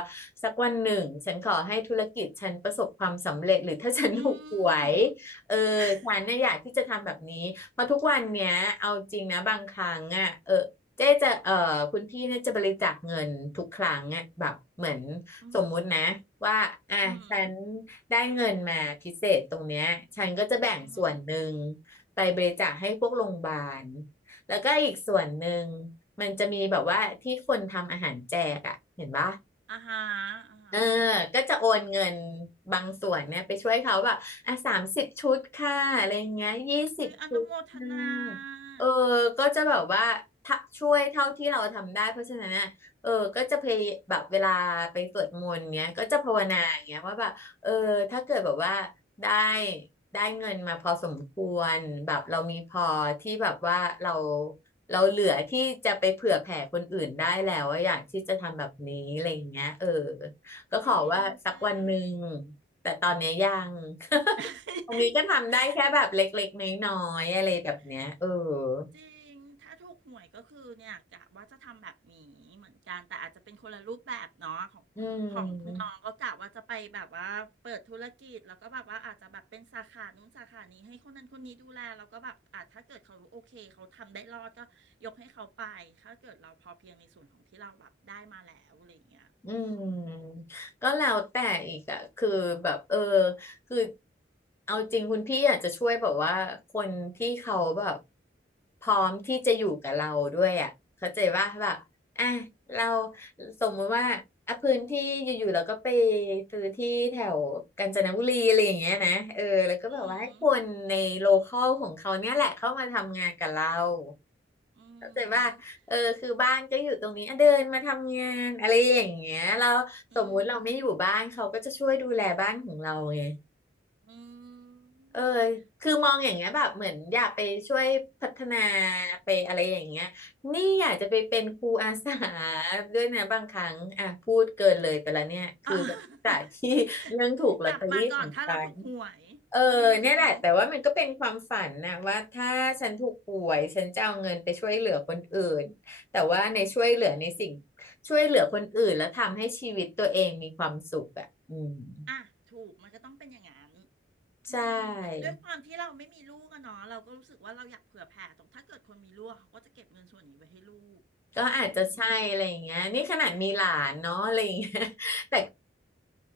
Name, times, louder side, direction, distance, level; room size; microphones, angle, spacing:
voice 1, 0.0-10.7 11.0-25.9 26.2-29.4 30.7-37.5 37.7-38.4 38.8-42.7 43.0-48.9 49.2-49.8 50.1-54.5 54.9-62.4 62.8-64.4 64.9-68.9 75.0-75.8 89.4-93.9 94.7-98.0 98.8-100.7 101.0-101.8 102.2-104.2 104.5-114.1 115.2-123.4 125.1-135.8 136.2-138.1 138.5-138.7 139.5-152.1 154.5-155.3 161.3-165.5, left 3 dB, 15° left, 0.5 m, -28 dB
voice 2, 4.1-5.0 5.7-6.0 15.4-15.6 17.0-17.5 20.8-21.2 29.7-31.0 37.0-38.9 60.8-62.0 64.4-65.1 65.5-65.8 68.9-74.8 75.3-89.8 109.9-110.5 114.8-115.4 120.1-120.9 124.0-125.2 135.7-136.4 137.0-137.1 137.7-139.4 139.7-140.4 152.1-153.9 154.5-161.0 161.7-162.0, right 6 dB, 70° right, 0.4 m, -42 dB
2.7 x 2.3 x 3.5 m
head